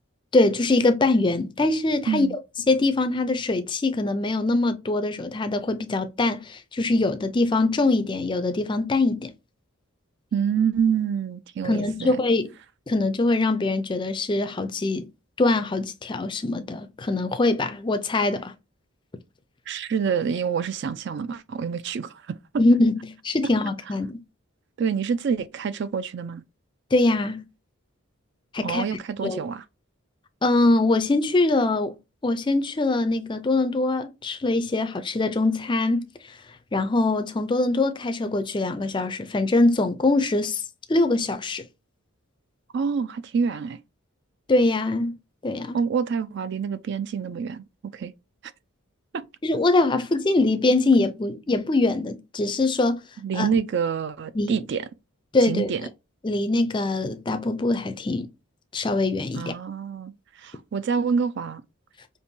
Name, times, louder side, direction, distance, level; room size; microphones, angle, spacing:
voice 1, 0.3-2.3 2.7-9.3 11.6-12.5 12.9-15.1 15.4-18.5 22.6-24.2 26.9-27.4 28.5-28.8 29.2-29.4 30.4-32.0 32.2-36.1 36.7-40.6 40.9-41.6 44.5-45.2 45.4-45.8 49.4-53.0 53.4-53.5 54.4-54.6 55.3-55.7 56.2-58.3 58.7-59.5, left 2 dB, 20° left, 0.4 m, -23 dB
voice 2, 10.3-12.2 19.7-22.4 24.8-26.4 28.6-29.6 42.7-43.8 45.7-47.6 47.9-48.1 49.1-49.2 53.2-54.9 55.4-55.9 59.3-61.6, right 6 dB, 55° right, 0.3 m, -27 dB
5.3 x 2.6 x 2.6 m
head